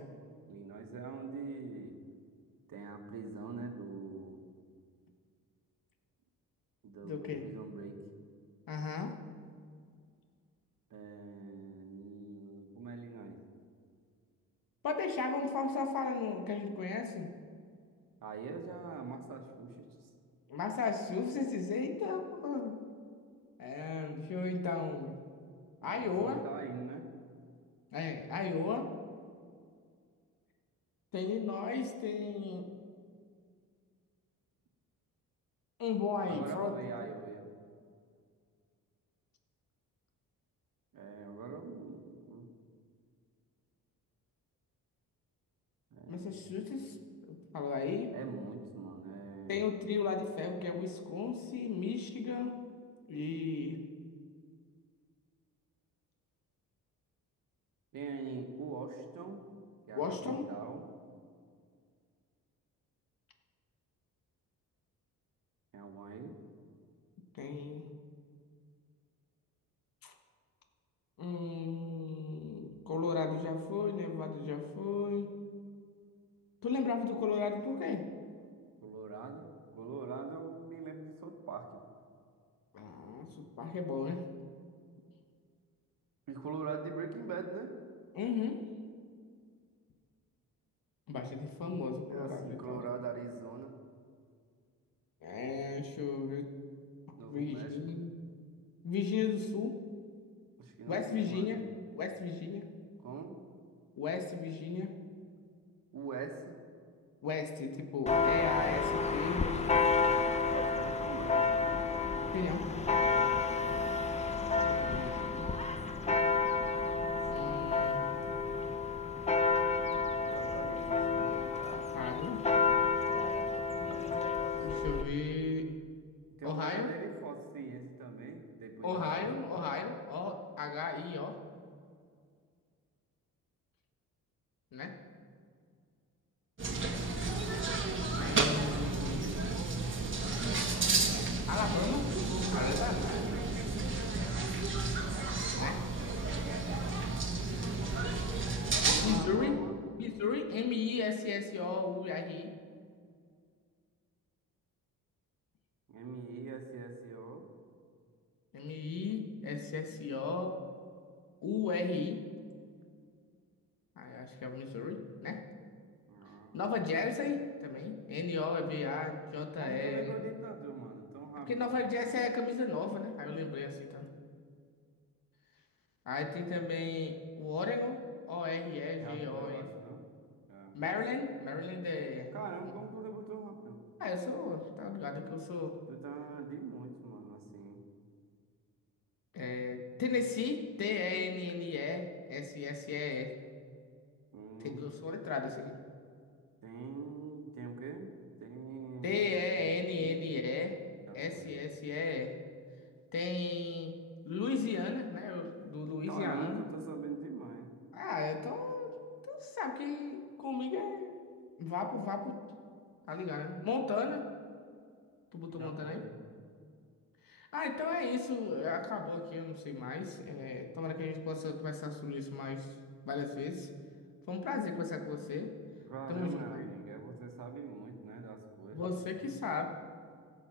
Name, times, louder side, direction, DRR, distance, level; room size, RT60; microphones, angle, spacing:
voice 1, 0.5-2.0 2.7-4.4 6.8-8.0 10.9-13.4 18.2-20.1 25.8-27.1 36.3-37.5 40.9-42.5 45.9-46.5 48.1-49.6 57.9-59.4 59.9-60.9 65.7-66.3 78.8-81.8 86.3-87.7 92.1-93.8 97.2-97.7 100.6-101.6 103.0-103.3 105.9-106.5 110.5-111.9 113.1-113.5 120.2-121.3 126.4-129.5 137.0-137.7 138.8-140.3 146.8-147.8 148.7-149.9 155.9-157.4 166.1-166.6 169.6-171.7 179.0-180.0 180.5-180.8 182.3-183.8 185.9-187.8 194.3-194.9 196.6-198.1 198.4-199.6 199.9-200.3 201.1-201.6 206.1-207.7 215.5-216.2 225.8-229.0, right 5 dB, 65° right, 5 dB, 1.5 m, -43 dB
voice 2, 7.0-7.4 8.7-9.1 14.8-17.3 20.5-22.8 23.6-25.2 25.8-26.4 27.9-28.9 31.1-32.6 35.8-36.7 46.1-47.0 47.3-48.1 49.5-52.7 53.1-53.8 59.9-60.4 67.4-67.8 70.0-70.1 71.2-75.3 76.6-78.0 82.7-84.2 88.1-88.6 91.1-92.8 95.2-96.5 97.2-98.1 98.8-99.8 100.9-101.6 101.9-102.7 104.0-104.9 107.2-109.9 112.3-112.8 114.7-115.2 117.3-118.0 121.9-122.4 124.6-125.7 126.4-126.9 128.8-131.3 134.7-134.9 138.2-139.4 141.5-142.1 142.5-143.2 145.6-145.8 149.0-149.6 150.0-152.5 158.5-160.6 161.4-162.2 164.0-165.4 166.5-170.1 171.5-174.1 176.1-178.0 178.3-179.7 180.7-182.7 184.0-185.8 189.3-193.3 194.6-195.8 199.0-200.8 201.1-202.3 203.1-204.0 204.2-206.6 207.9-208.9 209.2-211.1 211.6-212.3 213.1-214.3 215.3-216.0 217.3-222.7 223.0-223.7 224.3-225.5 226.1-226.6 228.7-229.7, left 5 dB, 65° left, 5 dB, 1.4 m, -36 dB
Church bell, 108.1-125.0, left 4 dB, 20° left, 0.6 m, -31 dB
sound 1, 136.6-149.2, right 3 dB, 35° right, 1.6 m, -32 dB
15.0 x 6.4 x 6.0 m, 2.1 s
cardioid pair, 80°, 36 cm